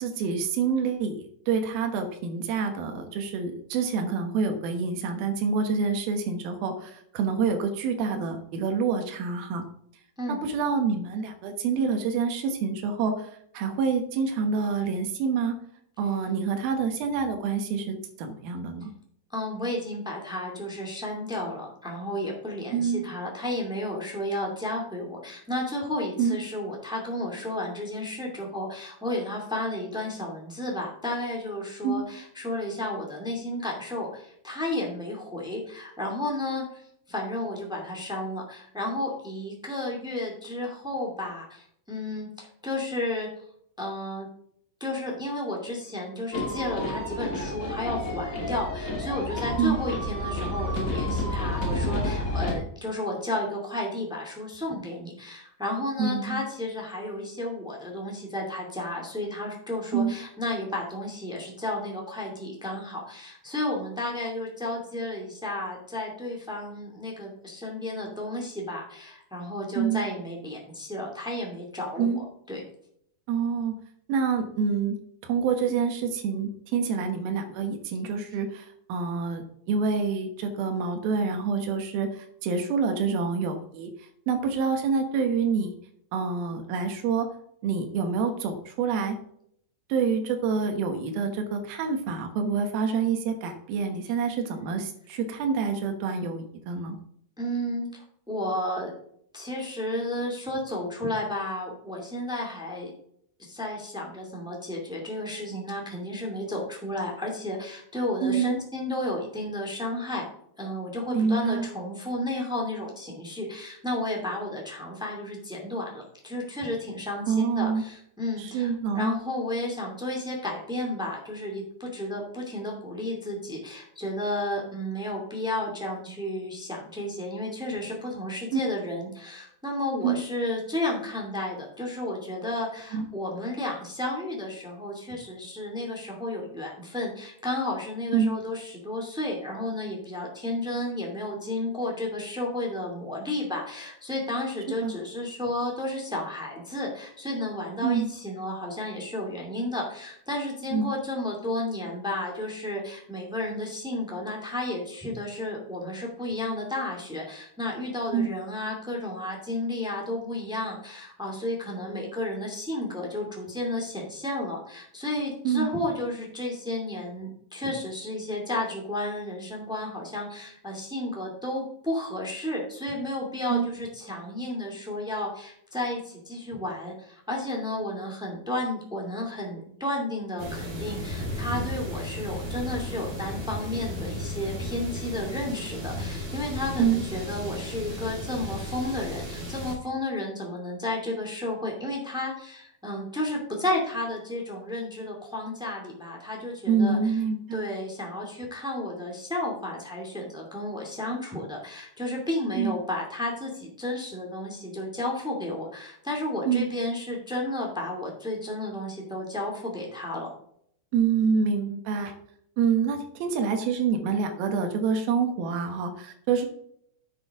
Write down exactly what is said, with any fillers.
自己心里对他的评价的就是之前可能会有个印象，但经过这件事情之后，可能会有个巨大的一个落差哈。那不嗯。知道你们两个经历了这件事情之后，还会经常地联系吗？呃，你和他的现在的关系是怎么样的呢？嗯，我已经把他就是删掉了，然后也不联系嗯。他了，他也没有说要加回我。那最后一次嗯。是我他跟我说完这件事之后，我给他发了一段小文字吧，大概就是说嗯。说了一下我的内心感受，他也没回。然后呢，反正我就把他删了。然后一个月之后吧，嗯，就是呃，就是因为我之前就是借了他几本书，他要还掉，所以我就在最后一嗯。天的时候我就联系他，我说，呃，就是我叫一个快递把书送给你。然后呢，他明白。其实还有一些我的东西在他家，所以他就说嗯。那也把东西也是叫那个快递刚好。所以我们大概就交接了一下在对方那个身边的东西吧，然后就再嗯。也没联系了，他也没找嗯。我，对。哦，那嗯，通过这件事情听起来你们两个已经就是，呃，因为这个矛盾，然后就是结束了这种友谊。那不知道现在对于你，呃，来说，你有没有走出来？对于这个友谊的这个看法，会不会发生一些改变？你现在是怎么想去看待这段友谊的呢？嗯，我其实说走出来吧，我现在还在想着怎么解决这个事情，那肯定是没走出来，而且对我的身嗯。心都有一定的伤害。嗯，我就会不断地明白。重复内耗那种情绪，那我也把我的长发就是剪短了，就是确实挺伤心的。哦，嗯，是呢。然后我也想做一些改变吧，就是一不值得不停地鼓励自己，觉得，嗯，没有必要这样去想这些，因为确实是不同世界嗯。的人。那么我嗯。是这样看待的，就是我觉得嗯。我们俩相遇的时候，确实是那个时候有缘分，刚好是那个时候嗯。都十多岁，然后呢，也比较天真，也没有经过这个社会的磨砺吧，所以当时是的。就只是说都是小孩子，所以能玩到一嗯。起呢，好像也是有原因的。但是经过嗯。这么多年吧，就是每个人的性格那他也去的是我们是不一样的大学，那遇到的嗯。人啊，各种啊，经历啊都不一样，啊，所以可能每个人的性格就逐渐地显现了。所以之嗯。后就是这些年，确实是一些价值观、人生观好像，呃，性格都不合适，所以没有必要就嗯。是强硬地说要在一起继续玩。而且呢，我能很断我能很断定地肯定，他对我是有真的是有单方面的一些偏激的认识的。因为他可能嗯。觉得我是一个这么疯的人，这么疯的人怎么能在这个社会因为他，嗯，就是不在他的这种认知的框架里吧，他就觉得嗯，明白。对，想要去看我的笑话才选择跟我相处的，就是并没有嗯。把他自己真实的东西就交付给我。但是我这嗯。边是真的把我最真的东西都交付给他了。嗯，明白。嗯，那听起来其实你们两个的这个生活啊哈，就是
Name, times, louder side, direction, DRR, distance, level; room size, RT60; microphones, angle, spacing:
voice 1, 0.0-9.6 10.3-13.3 13.5-15.6 16.0-18.9 22.7-23.0 26.2-26.4 31.8-32.0 49.6-49.8 56.0-56.4 59.9-60.1 69.8-70.1 72.0-72.3 73.3-73.7 74.1-75.0 75.2-83.9 84.3-85.7 86.1-87.3 87.6-89.2 89.9-97.0 108.2-108.6 111.1-111.7 117.3-117.8 118.4-119.1 128.5-128.6 130.0-130.2 132.9-133.1 138.1-138.4 144.8-145.0 147.8-148.1 150.7-150.9 158.1-158.3 165.4-165.7 173.5-173.7 186.8-187.0 196.7-197.7 202.6-202.8 206.5-206.7 210.9-212.1 212.6-216.5, right 5 dB, 70° right, 5 dB, 3.0 m, -27 dB
voice 2, 19.3-36.8 37.1-43.3 43.8-44.3 44.8-72.6 97.4-98.9 99.3-102.9 103.4-110.3 110.6-197.0 197.5-210.3, left 1 dB, 5° right, -1 dB, 0.9 m, -32 dB
sound 1, 46.3-52.5, left 1 dB, 30° left, 1.8 m, -30 dB
sound 2, 180.4-189.7, left 1 dB, 50° right, 4.8 m, -34 dB
9.8 x 8.0 x 3.6 m, 0.68 s
omnidirectional pair, 4.7 m